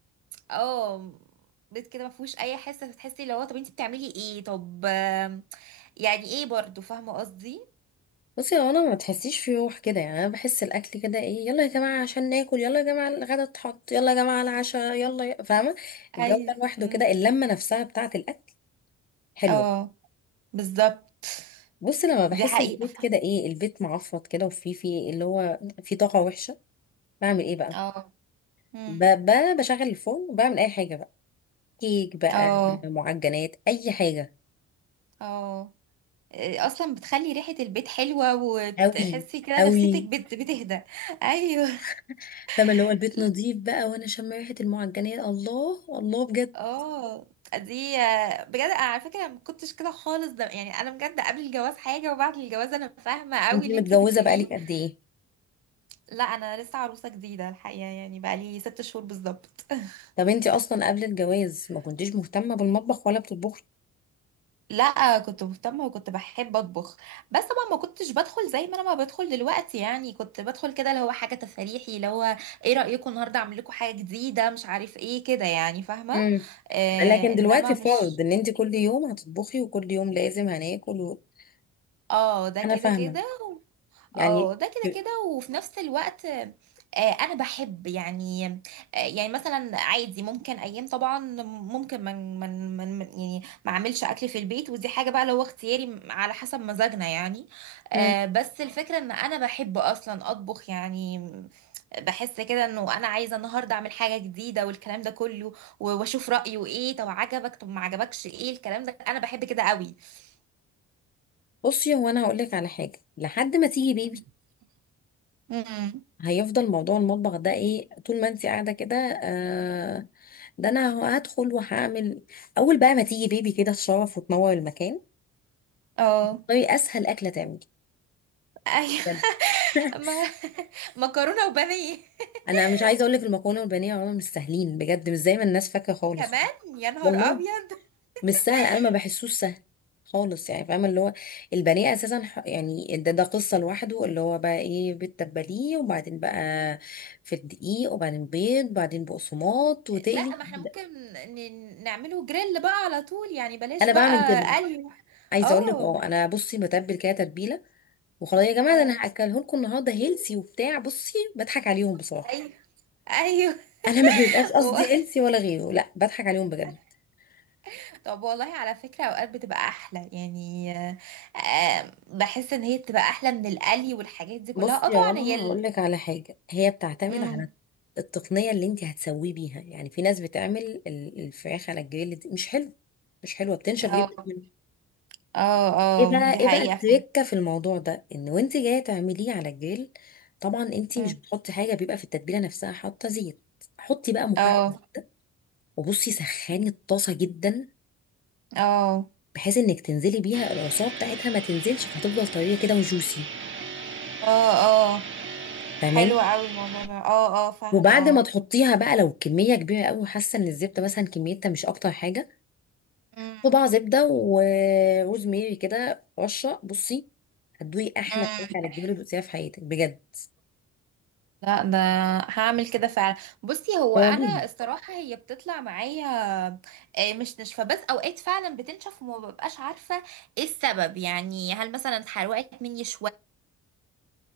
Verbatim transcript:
اه، بيت كده ما فيهوش اي حس، فتحسي اللي هو طب انت بتعملي ايه؟ طب آم، يعني ايه برضو، فاهمه قصدي؟ بصي، هو انا ما تحسيش في روح كده يعني. انا بحس الاكل كده ايه، يلا يا جماعه عشان ناكل، يلا يا جماعه الغدا اتحط، يلا يا جماعه العشاء، يلا يا... فاهمه؟ الجو ده ايوه. لوحده كده، اللمه نفسها بتاعه الاكل حلوه. اه، بالظبط. بصي، لما دي بحس حقيقه البيت كده فعلا. ايه، البيت معفط كده وفي في اللي هو في طاقه وحشه، بعمل ايه بقى؟ اه. ب... مم. ب... بشغل الفون وبعمل اي حاجه بقى، كيك بقى، اه. معجنات، اي حاجه. اه. إيه، اصلا بتخلي ريحه البيت حلوه قوي وتحسي كده قوي. نفسيتك بت... بتهدى. ايوه. فاهمه اللي هو البيت نظيف بقى، وانا شامه ريحه المعجنات، الله الله بجد. اه، دي بجد أنا على فكره ما كنتش كده خالص، ده يعني انا بجد قبل الجواز حاجه وبعد الجواز انا فاهمه قوي انتي اللي انت متجوزه بتقوليه. بقالك قد ايه؟ لا، انا لسه عروسه جديده الحقيقه، يعني بقى لي ست شهور بالظبط. طب انتي اصلا قبل الجواز ما كنتيش مهتمه بالمطبخ ولا بتطبخي؟ لا، كنت مهتمه وكنت بحب اطبخ، بس طبعا ما كنتش بدخل زي ما انا ما بدخل دلوقتي، يعني كنت بدخل كده اللي هو حاجه تفريحي، اللي هو ايه رايكم النهارده اعمل لكم حاجه جديده مش عارف ايه كده، يعني فاهمه. امم لكن آه انما دلوقتي فرض مش. ان انت كل يوم هتطبخي وكل يوم لازم هناكل و... اه، ده انا كده فاهمه كده. اه، يعني. ده كده كده، وفي نفس الوقت آه، انا بحب يعني آه، يعني مثلا عادي ممكن ايام طبعا ممكن من من من من- يعني ما اعملش اكل في البيت، ودي حاجه بقى اللي هو اختياري على حسب مزاجنا يعني. مم. آه، بس الفكره ان انا بحب اصلا اطبخ يعني، بحس كده انه انا عايزه النهارده اعمل حاجه جديده والكلام ده كله، و- واشوف رايه ايه، طب عجبك طب ما عجبكش ايه الكلام ده، انا بحب كده قوي. بصي، هو انا هقول لك على حاجه، لحد ما تيجي بيبي امم. هيفضل موضوع المطبخ ده ايه طول ما انت قاعده كده. آه ده انا هدخل وهعمل. اول بقى ما تيجي بيبي كده تشرف وتنور المكان، اه. طيب اسهل اكله تعملي ايوه. بجد. ما مكرونه وبانيه. انا مش عايزه اقول لك المكرونه والبانيه والله مش سهلين بجد، مش زي ما الناس فاكره خالص. كمان يا نهار والله ابيض. مش سهل، انا ما بحسوش سهل خالص يعني. فاهمه اللي هو البانيه اساسا ح- يعني ده ده قصه لوحده، اللي هو بقى ايه، بتتبليه وبعدين بقى في الدقيق وبعدين بيض وبعدين بقسماط لا، وتقلي. ما احنا ممكن ن- نعمله جريل بقى على طول، يعني بلاش انا بعمل بقى كده. قلي. عايزه اقول لك اه. اه انا بصي بتبل كده تتبيله وخلاص يا جماعه، ده اه. انا هاكله لكم النهارده هيلسي وبتاع. بصي بضحك عليهم بصراحه. ايوه. ايوه. انا ما بيبقاش و- قصدي هيلسي ولا غيره، لا بضحك عليهم بجد. طب والله على فكرة اوقات بتبقى احلى يعني آه، آه، بحس ان هي بتبقى احلى من القلي والحاجات دي كلها، اه بصي يا طبعا رنا هي هقول ال... لك على حاجه، هي بتعتمد على مم. التقنيه اللي انت هتسويه بيها. يعني في ناس بتعمل ال- الفراخ على الجريل دي مش حلو، مش حلوه، بتنشف اه. جدا. اه. ايه اه، بقى دي ايه بقى حقيقة فعلا. التركه في الموضوع ده، ان وانت جايه تعمليه على الجريل طبعا انت مش مم. بتحطي حاجه، بيبقى في التتبيله نفسها حاطه زيت. حطي بقى مكعب اه. زبده، وبصي سخني الطاسه جدا، اه. بحيث انك تنزلي بيها العصاره بتاعتها ما تنزلش، فتفضل طريه كده وجوسي. اه. اه، حلو فاهماني؟ قوي الموضوع ده، اه اه فاهمة وبعد ما اه. تحطيها بقى، لو كميه كبيره قوي وحاسه ان الزبده مثلا كميتها مش اكتر حاجه، مم. صباع زبده وروزميري كده رشه. بصي هتدوقي احلى فراخ على مم. الجبل اللي بتقيها في حياتك بجد. لا، ده هعمل كده فعلا. بصي هو انا جربيها. الصراحه هي بتطلع معايا آه، مش ناشفه، بس اوقات فعلا بتنشف وما ببقاش عارفه ايه السبب، يعني هل مثلا اتحرقت مني شويه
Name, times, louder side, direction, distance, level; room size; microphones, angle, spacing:
voice 1, 0.5-1.2 1.7-7.6 16.2-16.5 16.8-17.0 19.5-19.9 20.5-21.6 22.3-23.1 27.7-28.0 28.7-29.0 32.3-32.8 35.2-35.7 36.3-42.0 42.5-42.9 43.2-43.3 46.5-47.2 47.5-53.8 54.2-54.5 56.1-59.4 59.7-60.1 64.7-78.0 82.1-83.6 84.1-86.5 86.9-101.5 101.9-110.2 114.1-114.2 115.5-116.0 126.0-126.4 128.7-132.9 136.2-137.7 138.5-138.8 150.1-155.0 155.4-155.9 158.7-158.9 162.2-162.6 163.1-164.9 167.6-175.6 177.1-177.5 183.8-184.1 185.3-187.0 191.0-191.2 194.4-194.8 198.5-199.1 204.2-205.0 205.9-208.2 213.2-213.4 218.1-218.9 221.4-233.1, right 14 dB, 70° right, 0.5 m, -28 dB
voice 2, 8.4-18.4 19.4-19.6 21.8-26.6 27.2-27.7 28.9-31.1 31.8-34.3 38.8-39.2 39.6-40.1 41.8-41.9 42.2-46.5 53.5-54.9 60.2-63.6 76.1-76.4 77.0-81.2 82.6-83.2 84.1-84.5 84.8-84.9 97.9-98.1 111.6-112.9 113.2-114.2 116.2-125.0 126.5-127.6 129.1-129.2 129.8-130.2 132.5-136.3 137.0-137.4 138.2-139.6 140.1-150.7 153.8-154.5 155.3-157.6 158.2-162.3 163.9-166.8 174.6-176.2 176.5-177.5 178.0-182.7 183.2-184.4 186.0-189.9 190.4-193.3 193.8-194.4 195.8-197.7 199.4-203.3 205.8-206.1 207.7-212.3 213.4-217.0 217.6-219.9 223.9-224.4, left 7 dB, 30° left, 0.4 m, -25 dB
sound 1, 200.3-206.9, right 5 dB, 40° right, 1.4 m, -36 dB
10.5 x 4.2 x 2.8 m
cardioid pair, 90°, 30 cm